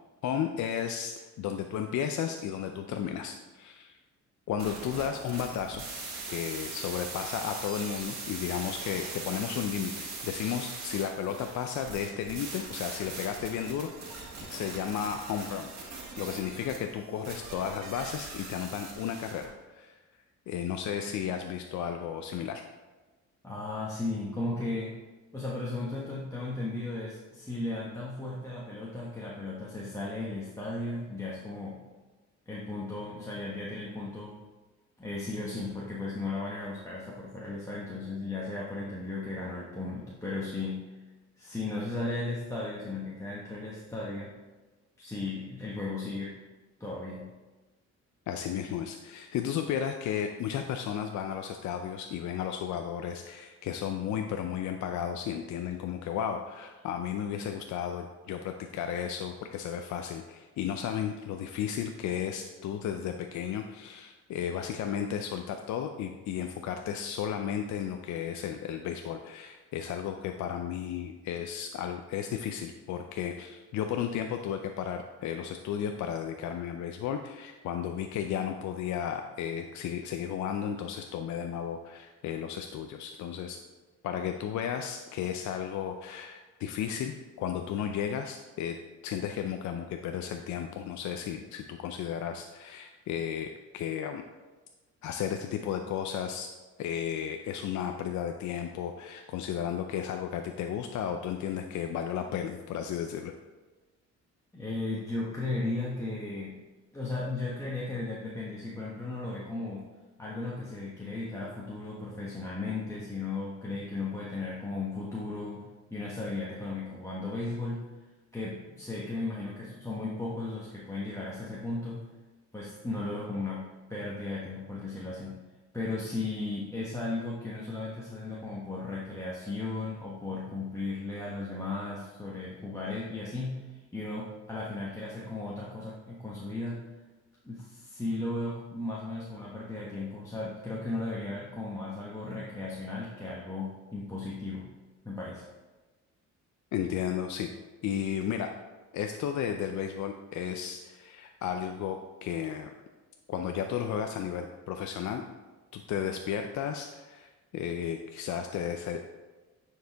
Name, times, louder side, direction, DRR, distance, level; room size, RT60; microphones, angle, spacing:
voice 1, 0.2-3.9 4.5-5.8 6.3-14.2 14.5-15.7 16.2-20.0 20.5-22.6 48.3-83.6 84.0-88.8 89.0-94.2 95.0-96.5 96.8-103.4 146.7-147.5 147.8-148.5 148.9-152.7 153.3-155.3 155.7-159.1, left 8 dB, 70° left, 5 dB, 0.5 m, -34 dB
sound 1, 4.6-19.5, right 3 dB, 60° right, 2.0 m, -41 dB
voice 2, 23.4-24.9 25.3-31.8 32.5-34.4 35.0-40.9 41.3-44.3 45.0-46.4 46.8-47.3 104.5-106.6 106.9-109.9 110.2-115.6 115.9-117.9 118.3-122.1 122.5-125.4 125.7-136.8 137.4-144.7 145.0-145.4, left 2 dB, 10° left, -6 dB, 1.3 m, -36 dB
9.2 x 4.8 x 3.5 m, 1.2 s
cardioid pair, 90°, 30 cm